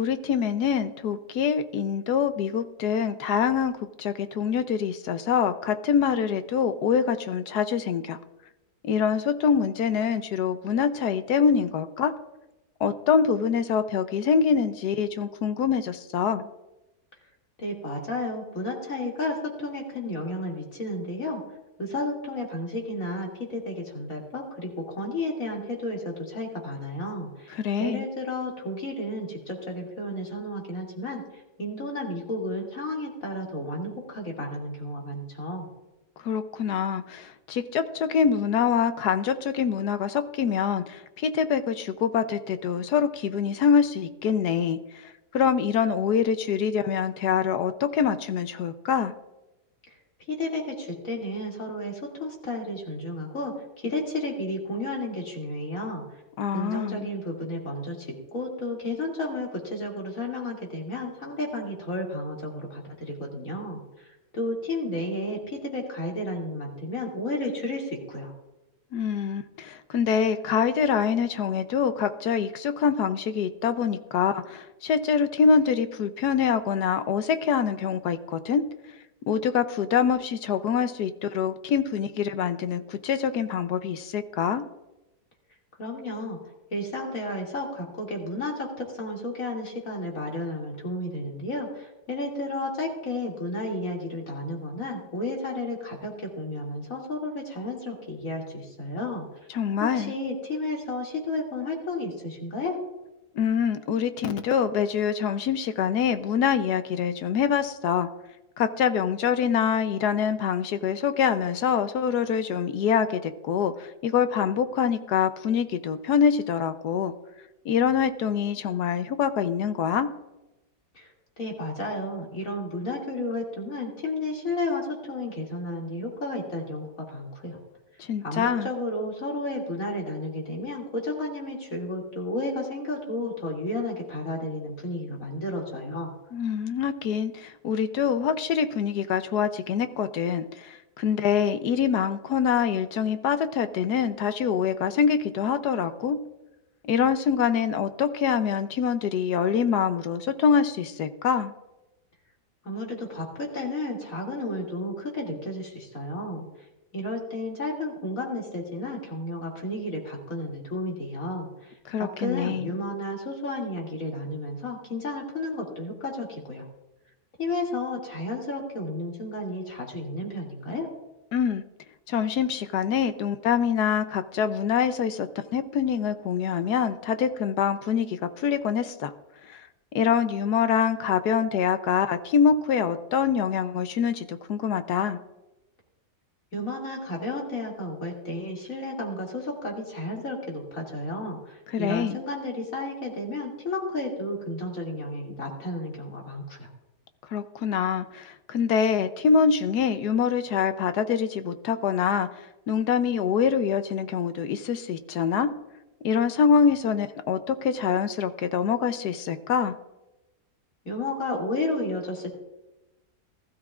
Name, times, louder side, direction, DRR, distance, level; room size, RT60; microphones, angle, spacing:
voice 1, 0.0-3.7 4.0-8.2 8.8-12.1 12.8-16.5 27.5-28.0 36.2-49.1 56.4-57.1 68.9-78.6 79.3-84.6 99.5-100.1 103.3-108.1 108.6-117.1 117.6-120.1 128.0-128.7 136.3-146.2 146.8-151.5 161.9-162.7 171.3-171.6 172.1-179.1 179.5-179.7 179.9-185.2 191.7-192.2 197.3-202.3 202.7-205.5 206.0-209.7, left 7 dB, 75° left, 10 dB, 1.2 m, -25 dB
voice 2, 17.6-21.4 21.8-35.7 50.3-56.0 56.5-64.1 64.3-68.3 85.8-86.4 86.7-99.3 99.8-102.8 120.9-121.1 121.4-127.6 128.2-136.1 152.6-156.5 156.9-166.7 167.4-170.9 186.5-196.7 210.8-212.3, left 1 dB, 55° left, -1 dB, 2.9 m, -32 dB
19.0 x 13.0 x 2.4 m, 1.0 s
omnidirectional pair, 1.7 m